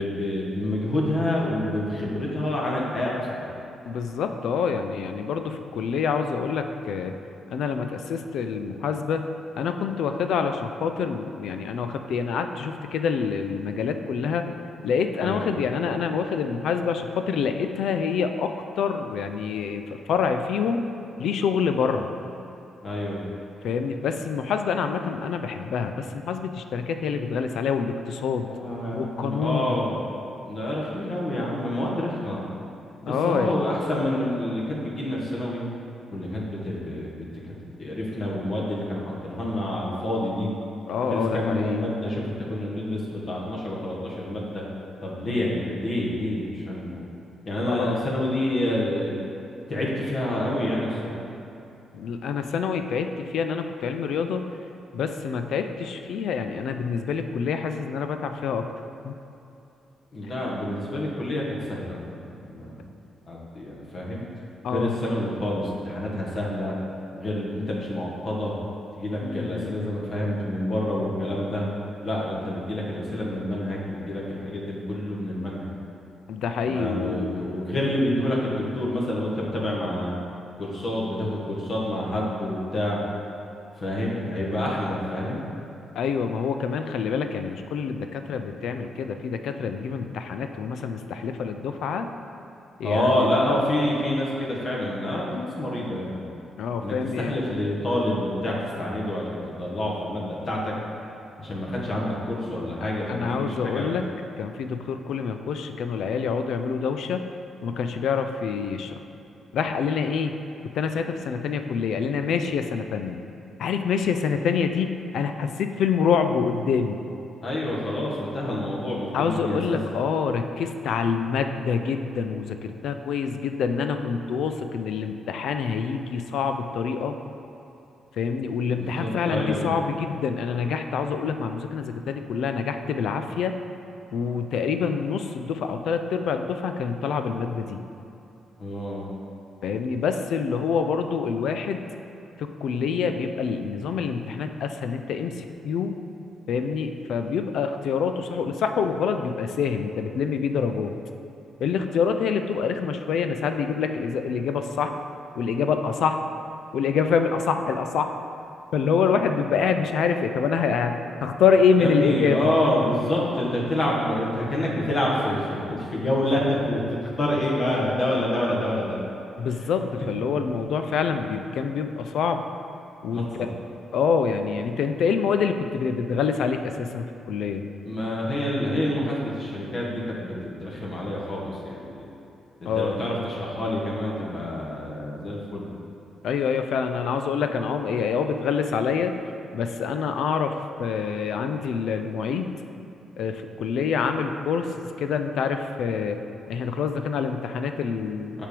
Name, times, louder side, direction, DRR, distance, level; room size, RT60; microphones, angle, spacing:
voice 1, 0.0-3.5 15.2-15.5 22.8-23.2 28.5-30.0 30.4-32.4 33.0-35.6 36.1-37.2 37.8-40.5 41.0-44.6 45.0-47.0 47.5-49.1 49.7-51.2 60.1-62.7 63.3-64.3 64.6-66.7 67.1-68.5 69.0-71.7 72.0-75.7 76.7-80.1 80.6-83.0 83.8-85.4 92.8-96.3 96.8-100.7 101.4-104.0 117.4-119.8 128.7-129.6 138.6-139.1 161.8-169.0 173.1-173.5 177.8-182.1 182.6-185.8 198.4-198.5, left 1 dB, 50° left, -4 dB, 1.5 m, -27 dB
voice 2, 3.9-7.2 7.5-9.2 9.6-14.4 14.8-20.8 21.2-22.1 23.6-28.5 28.9-29.8 33.1-33.6 40.9-41.9 45.3-45.4 47.8-48.0 51.9-54.4 54.9-58.7 59.0-59.2 64.6-65.0 69.2-69.9 76.3-77.5 86.0-92.1 92.8-93.5 96.6-97.4 102.8-104.0 104.4-107.3 107.6-109.0 109.5-110.3 110.6-113.2 113.6-117.0 119.1-127.2 128.1-133.6 134.1-137.8 139.6-141.8 142.4-145.9 146.5-150.9 151.6-154.9 155.4-156.2 156.7-158.1 158.7-162.5 169.4-172.4 173.0-173.5 173.9-177.7 182.7-183.0 186.2-189.2 189.5-192.5 193.2-196.2 196.5-198.5, left 6 dB, 80° left, 7 dB, 0.4 m, -26 dB
7.3 x 3.4 x 5.2 m, 2.7 s
cardioid pair, 80°, 0 cm